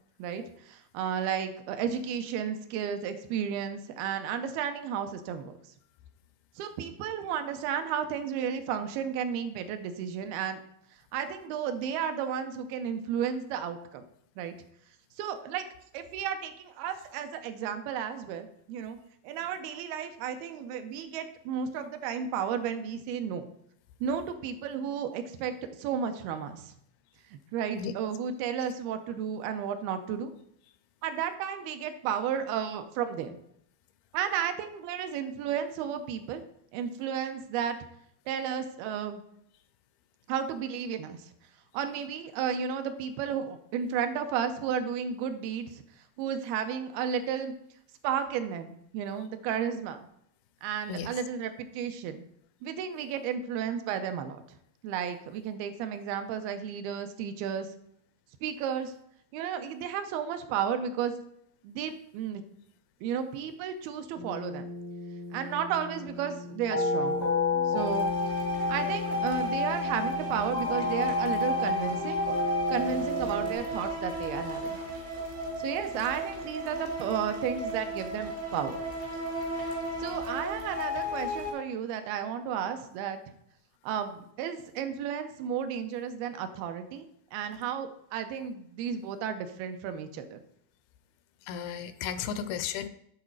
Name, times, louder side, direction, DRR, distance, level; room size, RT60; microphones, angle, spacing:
voice 1, 0.2-5.5 6.6-10.6 11.1-14.0 14.4-14.5 15.2-15.7 15.9-19.0 19.2-23.5 24.0-25.5 25.8-26.7 27.3-30.3 31.0-33.4 34.1-36.4 36.7-37.8 38.3-39.2 40.3-41.3 41.7-45.8 46.2-47.5 48.0-50.1 50.6-52.3 52.6-54.4 54.8-57.7 58.4-58.9 59.3-61.1 61.6-62.4 63.0-64.7 65.3-67.3 67.7-68.1 68.7-72.2 72.7-74.8 75.6-78.8 80.0-83.2 83.8-87.1 87.3-90.4, right 8 dB, 90° right, 8 dB, 2.5 m, -33 dB
sound 1, 64.2-73.5, left 3 dB, 60° left, 0.4 m, -33 dB
sound 2, 67.7-81.5, equal, 65° right, 0.4 m, -33 dB
voice 2, 91.5-92.9, left 8 dB, 85° left, 11 dB, 2.4 m, -34 dB
9.8 x 4.0 x 4.5 m, 0.72 s
omnidirectional pair, 4.4 m